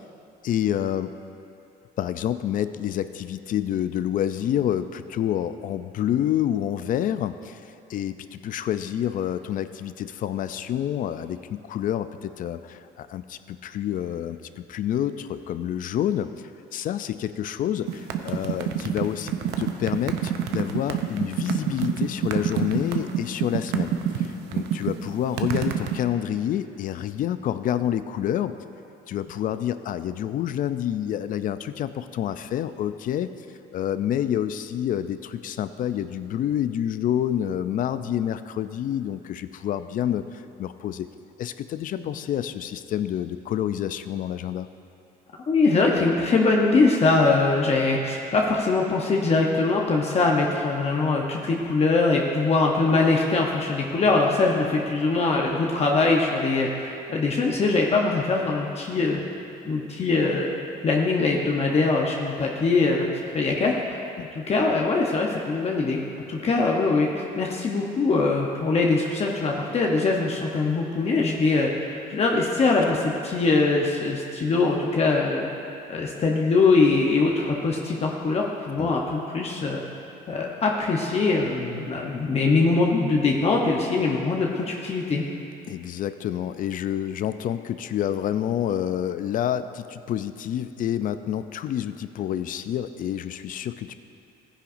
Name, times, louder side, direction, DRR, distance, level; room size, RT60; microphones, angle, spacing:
voice 1, 0.4-1.1 2.0-16.3 16.7-28.5 29.1-33.3 33.7-41.1 41.4-44.7 64.2-64.3 78.8-78.9 85.7-93.9, left 10 dB, 55° left, 12 dB, 0.5 m, -28 dB
Smartphone Touchscreen Tapping Texting or Messaging Gaming, 17.9-26.0, right 9 dB, 85° right, 0.7 m, -27 dB
voice 2, 45.5-59.2 59.7-60.5 60.8-64.0 64.3-66.0 66.3-75.5 75.9-79.8 80.3-85.2, left 3 dB, 40° left, -1 dB, 0.9 m, -22 dB
15.5 x 10.0 x 2.6 m, 2.7 s
cardioid pair, 110°, 17 cm